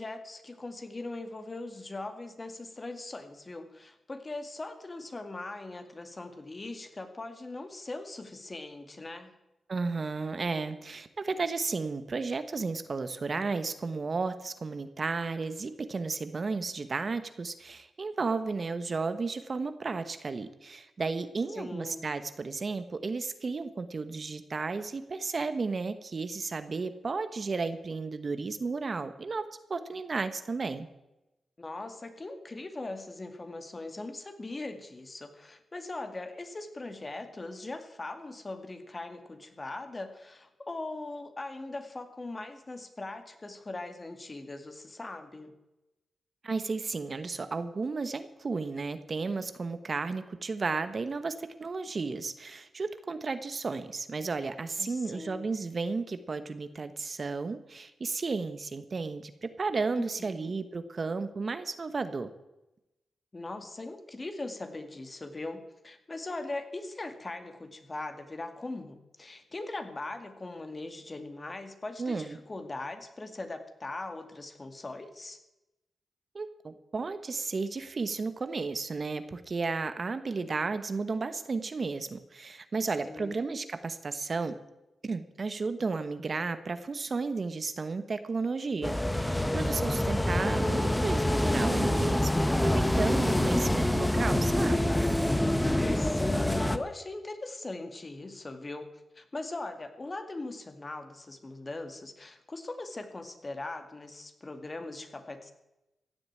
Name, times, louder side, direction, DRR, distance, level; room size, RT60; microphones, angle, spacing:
voice 1, 0.0-9.3 21.5-22.0 31.6-45.5 54.8-55.5 60.0-60.5 63.3-75.4 83.1-83.4 95.5-98.9 99.2-105.5, left 2 dB, 30° left, 7 dB, 2.1 m, -40 dB
voice 2, 9.7-30.9 46.4-62.3 72.0-72.4 76.3-84.6 85.0-95.0, right 4 dB, 50° right, 11 dB, 1.1 m, -33 dB
sound 1, 88.8-96.8, left 1 dB, 10° left, 0.9 m, -26 dB
15.5 x 7.9 x 8.8 m, 0.96 s
cardioid pair, 70°, 0 cm